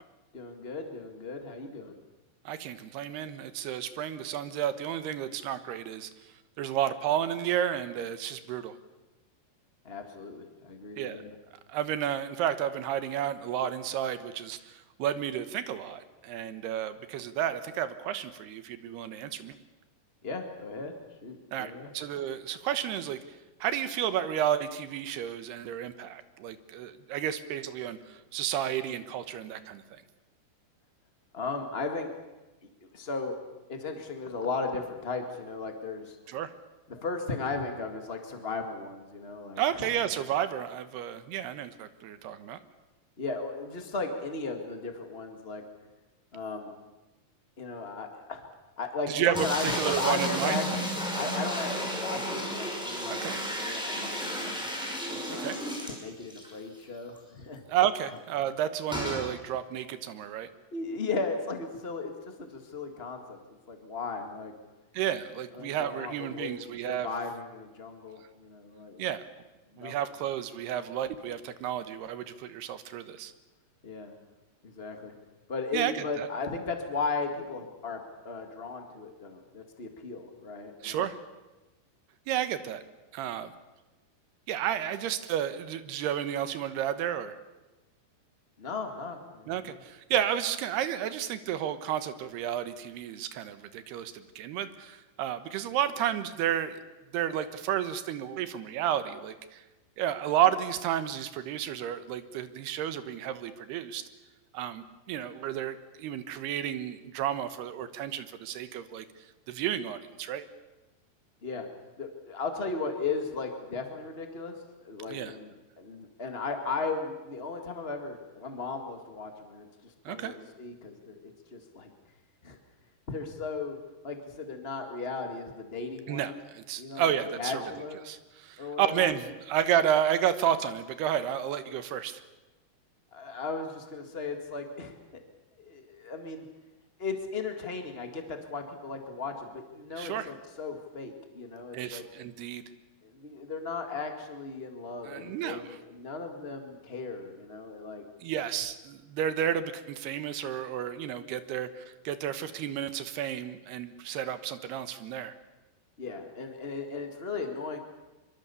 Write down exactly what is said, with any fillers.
Doing good, doing good. How you doing? I can't complain, man. It's uh, spring, the sun's out. The only thing that's not great is there's a lot of pollen in the air, and uh, it's just brutal. Absolutely, I agree. Yeah, I've been, uh, in fact, I've been hiding out a lot inside, which has led me to think a lot. And uh, because of that, I think I have a question for you, if you'd be willing to answer me. Yeah, go ahead. Shoot. All right. So the so the question is, like, how do you feel about reality T V shows and their impact? Like, uh, I guess basically on society and culture and that kind of thing. Um, I think so. It's interesting. There's a lot of different types. You know, like there's sure. The first thing I think of is like survival ones. You know. Like, okay, yeah, Survivor. I've uh, yeah, I know exactly what you're talking about. Yeah, just like any of the different ones, like, um, you know, I, I like. Did you have a particular one in mind? I, I don't know. Okay. Naked and Afraid show. Oh, okay, uh, that's the one where they like drop naked somewhere, right? Yeah, it's like a silly. It's just such a silly concept. It's like why, like. Yeah, like we have, we're human beings. We have. Surviving in the jungle, you know, like, yeah. We have clothes, we have light, we have technology. Why would you put yourself through this? Yeah, exactly. But, yeah, it, I, but I think that's why people are uh, drawn to it, though. That's the appeal, right? Sure. Yeah, I get that. Uh, yeah, I, I just, uh, did you have anything else you wanted to add there? Or? No, no. Okay. Yeah, I was just gonna, I, I just think the whole concept of reality T V is kind of ridiculous to begin with. Uh, because a lot of times they're, they're like the furthest thing away from reality. Like, yeah, a lot of these times these producers are like the, these shows are being heavily produced, um, you know, where they're even creating drama for or tension for the sake of like the viewing audience, right? Yeah, the, I'll tell you what is like definitely ridiculous. Like, yeah, and, and I, I, the only time I've ever, my mom loves to watch them, and it's just okay to see because it's just like. They're so, like you said, they're not reality. Is the dating? No, one, it's. You know, oh yeah, that's so ridiculous. Oh man, I got uh, I got thoughts on it, but go ahead. I'll, I'll let you go first. I, I was just gonna say it's like, I mean, it's entertaining. I get that's why people like to watch it, but no, sure. It's like so fake. You know, it's if like, indeed. They're not actually in love. Uh, no. None of them care. You know, like. Yes. They're there to become famous, or, or you know, get their get their fifteen minutes of fame and set up something else from there. Yeah, and and, it, and it's really annoying.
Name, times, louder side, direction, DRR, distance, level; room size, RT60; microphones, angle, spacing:
voice 1, 0.3-1.9 9.8-11.3 20.2-20.9 21.2-21.9 31.3-32.1 32.9-33.4 33.7-36.2 36.9-39.8 43.2-45.6 46.3-46.7 47.6-48.4 48.8-50.9 51.1-54.6 55.1-57.6 60.7-62.1 62.4-63.4 63.7-64.5 65.5-69.1 69.7-69.9 73.8-74.1 74.6-75.1 75.5-81.1 88.6-89.8 111.4-111.7 112.0-114.6 114.8-121.9 122.4-122.6 123.1-123.8 124.0-126.3 126.8-127.1 127.4-128.0 128.6-129.1 133.1-135.2 135.6-136.4 137.0-142.0 143.0-148.0 156.0-157.8, left 4 dB, 80° left, 4 dB, 0.5 m, -36 dB
voice 2, 2.5-6.1 6.6-8.7 11.0-11.2 11.7-19.5 21.5-23.2 23.6-29.8 36.3-36.5 39.6-42.6 49.1-50.6 53.1-53.4 55.4-55.6 57.7-60.5 64.9-67.1 69.0-69.2 69.8-73.3 75.7-76.3 80.8-81.2 82.3-82.8 83.1-83.5 84.5-87.4 89.5-96.8 97.1-99.6 100.0-104.0 104.5-109.1 109.5-110.5 115.1-115.3 120.1-120.3 126.1-127.7 128.0-132.2 140.0-140.3 141.7-142.6 145.0-145.6 148.2-155.3, right 10 dB, 75° right, 11 dB, 3.1 m, -31 dB
sound 1, 49.3-56.5 56.8-56.9 57.2-57.3 58.9-59.3, equal, ahead, 4.9 m, -33 dB
25.0 x 23.5 x 7.0 m, 1.1 s
omnidirectional pair, 4.9 m